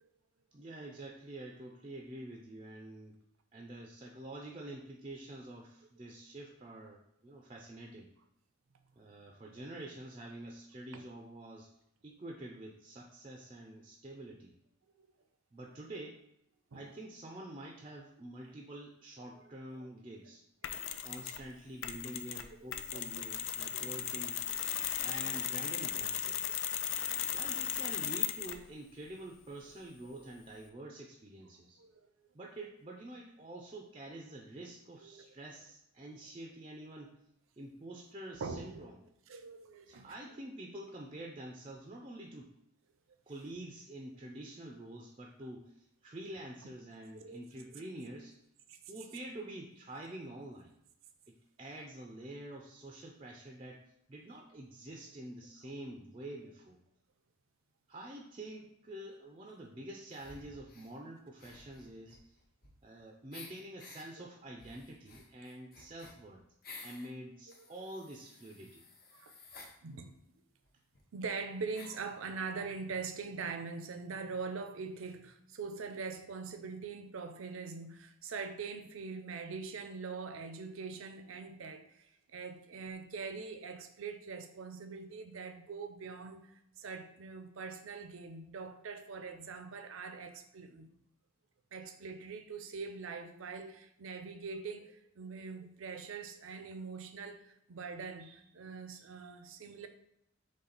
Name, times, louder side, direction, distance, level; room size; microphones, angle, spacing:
voice 1, 0.5-3.2 3.5-8.1 9.0-11.7 12.0-14.5 15.5-16.2 16.7-20.4 21.0-24.4 25.0-26.4 27.3-31.8 32.3-37.2 37.6-39.0 39.9-42.5 43.3-48.3 48.9-50.7 51.3-56.8 57.9-62.4 62.8-66.4 66.8-68.8, right 1 dB, 25° right, 0.4 m, -47 dB
Mechanisms, 20.6-21.5 21.8-28.7, left 8 dB, 75° left, 0.4 m, -36 dB
voice 2, 22.9-23.2 23.7-23.9 26.5-26.6 27.0-27.3 30.1-30.2 31.8-32.0 35.0-35.3 38.4-38.9 39.3-40.1 47.1-47.4 47.7-47.8 48.7-48.8 69.1-69.3 69.8-70.1 71.1-90.9 91.7-99.9, right 4 dB, 80° right, 0.5 m, -43 dB
sound 1, 60.1-60.9 61.4-63.0 63.3-64.1 64.6-67.1 67.5-69.7 70.6-70.7 70.9-71.0 71.7-72.1, left 3 dB, 45° left, 0.7 m, -53 dB
4.2 x 3.2 x 3.9 m
head